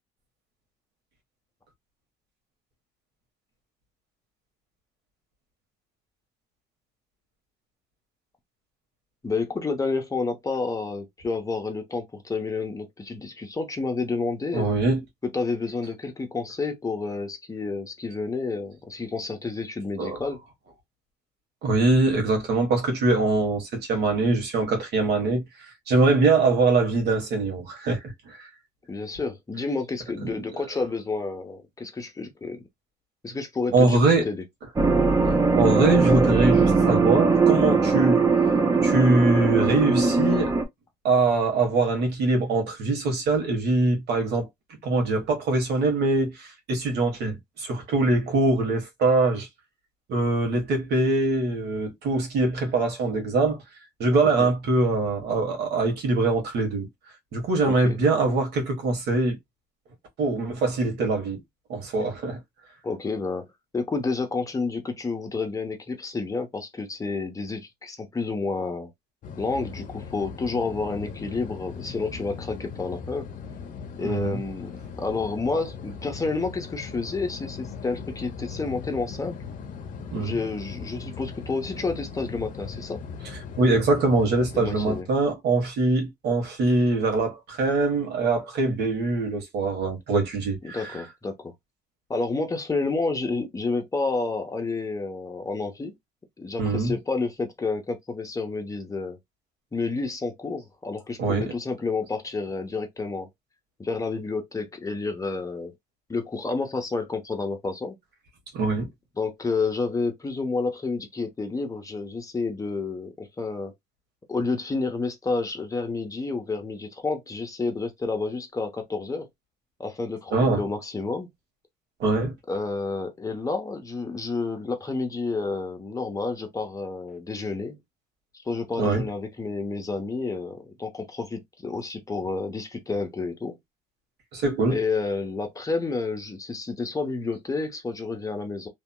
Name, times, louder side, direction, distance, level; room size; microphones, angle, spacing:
voice 1, 9.2-14.7 15.2-20.4 28.9-32.6 33.2-34.0 34.2-34.4 54.4-54.5 57.6-58.0 62.8-63.5 63.7-68.9 69.4-73.3 74.0-79.4 80.1-83.0 84.5-85.1 90.6-91.5 92.1-95.9 96.4-99.2 99.7-103.3 103.8-105.7 106.1-108.0 109.2-113.7 114.3-119.3 119.8-121.3 122.5-127.8 128.5-133.6 134.7-138.7, left 3 dB, 20° left, 0.8 m, -30 dB
voice 2, 14.5-15.0 20.0-20.2 21.6-25.4 25.9-28.5 30.2-30.3 33.7-34.3 35.5-38.2 38.8-40.5 41.0-44.5 44.8-49.5 50.1-53.6 54.0-56.9 57.3-59.4 60.2-61.4 61.7-62.4 74.0-74.4 80.1-80.4 83.6-91.0 96.6-96.9 101.2-101.5 108.5-108.9 120.3-120.6 122.0-122.3 128.8-129.0 134.3-134.8, right 3 dB, 75° right, 1.4 m, -23 dB
sound 1, 34.8-40.6, right 4 dB, 20° right, 0.6 m, -20 dB
sound 2, 69.2-85.0, left 5 dB, 50° left, 0.7 m, -39 dB
2.8 x 2.7 x 2.2 m
cardioid pair, 110°, 17 cm